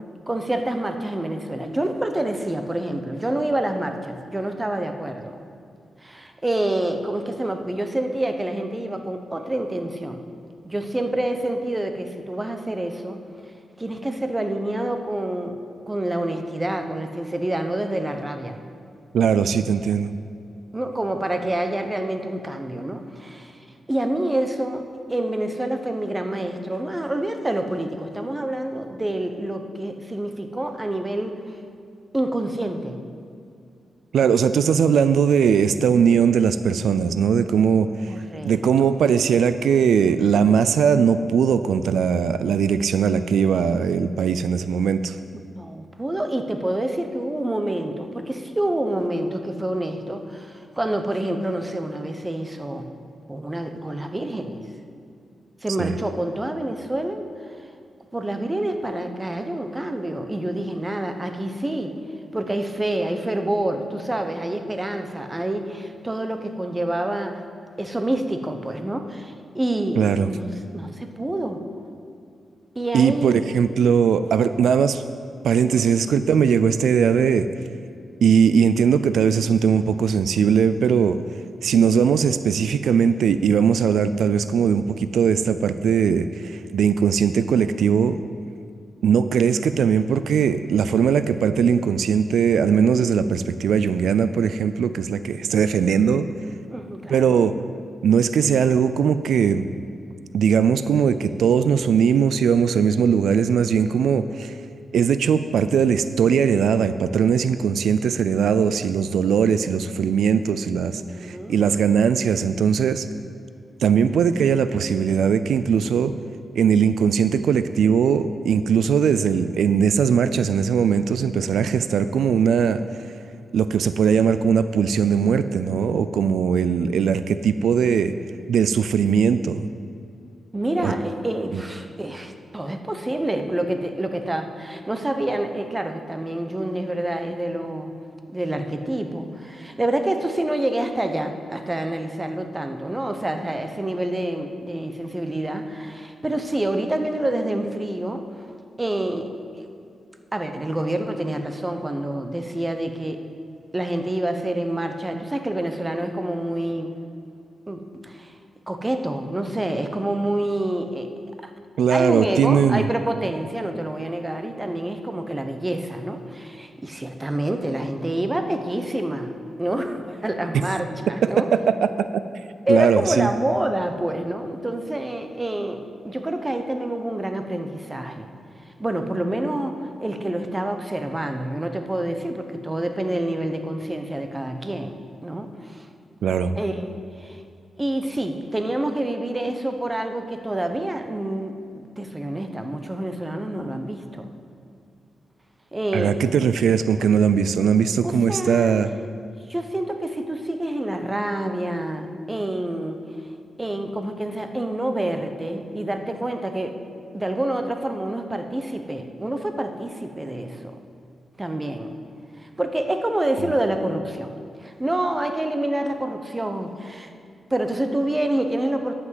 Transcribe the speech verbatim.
con ciertas marchas en Venezuela. Yo no pertenecía, por ejemplo, yo no iba a las marchas, yo no estaba de acuerdo. Eh, ¿Cómo es que se llama? Porque yo sentía que la gente iba con otra intención. Yo siempre he sentido de que si tú vas a hacer eso, tienes que hacerlo alineado con, con la honestidad, con la sinceridad, no desde la rabia. Claro, sí, te entiendo. ¿No? Como para que haya realmente un cambio, ¿no? Y a mí eso en Venezuela fue mi gran maestro. No, olvídate de lo político, estamos hablando de lo que significó a nivel inconsciente. Claro, o sea, tú estás hablando de esta unión de las personas, ¿no? De cómo, de cómo pareciera que la masa no pudo contra la dirección a la que iba el país en ese momento. No pudo, y te puedo decir que hubo momentos, porque sí hubo momentos que fue honesto, cuando, por ejemplo, no sé, una vez se hizo con, una, con las vírgenes. Se sí. marchó con toda Venezuela por las vírgenes para que haya un cambio. Y yo dije, nada, aquí sí, porque hay fe, hay fervor, tú sabes, hay esperanza, hay todo lo que conllevaba eso místico, pues, ¿no? Y claro. no, no se pudo. Y, ahí... y, por ejemplo, a ver, nada más paréntesis, ahorita me llegó esta idea de, y, y entiendo que tal vez es un tema un poco sensible, pero si nos vamos específicamente y vamos a hablar tal vez como de un poquito de esta parte de, de inconsciente colectivo, ¿no crees que también porque la forma en la que parte el inconsciente, al menos desde la perspectiva junguiana, por ejemplo, que es la que estoy defendiendo, pero no es que sea algo como que, digamos como de que todos nos unimos y vamos al mismo lugar, es más bien como, es de hecho parte de la historia heredada, hay patrones inconscientes heredados y los dolores y los sufrimientos y las, y las ganancias, entonces también puede que haya la posibilidad de que incluso en el inconsciente colectivo, incluso desde el, en esas marchas, en ese momento, se empezará a gestar como una, lo que se podría llamar como una pulsión de muerte, ¿no? O como el, el arquetipo de, del sufrimiento. Mira, eh, eh, todo es posible, lo que, te, lo que está, no sabían, eh, claro que también Jung es verdad, es de lo, del arquetipo. La verdad que esto sí no llegué hasta allá, hasta analizarlo tanto, ¿no? O sea, a ese nivel de, de sensibilidad. Pero sí, ahorita viéndolo desde en frío, eh, a ver, el gobierno tenía razón cuando decía de que la gente iba a hacer en marcha. Tú sabes que el venezolano es como muy coqueto, no sé, es como muy... Eh, claro, hay un ego, tiene... hay prepotencia, no te lo voy a negar, y también es como que la belleza, ¿no? Y ciertamente la gente iba bellísima, ¿no? A las marchas, ¿no? Era claro, como sí. la moda, pues, ¿no? Entonces, eh, yo creo que ahí también hubo un gran aprendizaje. Bueno, por lo menos el que lo estaba observando. Yo no te puedo decir porque todo depende del nivel de conciencia de cada quien, ¿no? Claro. Eh, y sí, teníamos que vivir eso por algo que todavía, te soy honesta, muchos venezolanos no lo han visto. Eh, ¿A qué te refieres con que no lo han visto? ¿No han visto cómo está...? Yo siento que si tú sigues en la rabia, en, en, como que, en no verte y darte cuenta que de alguna u otra forma uno es partícipe, uno fue partícipe de eso también. Porque es como decirlo de la corrupción. No, hay que eliminar la corrupción. Pero entonces tú vienes y tienes la oportunidad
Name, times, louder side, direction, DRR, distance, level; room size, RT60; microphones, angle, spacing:
voice 1, 0.3-5.4 6.0-10.2 10.6-13.2 13.8-15.6 15.9-18.6 20.7-23.6 23.9-31.4 32.1-33.0 38.1-39.0 45.6-52.9 53.3-54.6 55.6-57.3 58.1-62.0 62.3-67.4 67.8-71.6 72.7-73.4 75.7-76.0 96.7-97.4 111.0-111.6 130.5-137.9 138.3-148.3 148.8-149.6 150.3-153.2 153.7-156.9 157.7-158.3 158.7-161.1 161.4-161.5 161.9-171.5 172.7-178.3 178.8-185.9 186.6-187.4 187.8-194.3 195.7-196.2 198.0-198.8 199.5-203.0 203.6-206.8 207.1-210.8 211.4-211.9 212.4-214.3 214.6-217.1 217.5-218.9, right 1 dB, 20° right, 6 dB, 0.9 m, -27 dB
voice 2, 19.1-20.1 34.1-38.1 38.4-45.2 55.8-55.9 70.0-70.3 72.9-75.0 75.4-77.5 78.2-81.2 81.6-88.2 89.0-96.3 97.1-97.5 98.0-99.6 100.3-104.6 104.9-113.1 113.8-116.1 116.5-122.8 123.5-128.1 128.5-129.7 130.8-130.9 131.5-131.6 161.8-162.9 171.2-171.9 172.7-173.3 186.2-186.6 195.9-198.9, right 7 dB, 90° right, 12 dB, 0.3 m, -20 dB
10.5 x 6.0 x 7.6 m, 2.4 s
cardioid pair, 100°, 0 cm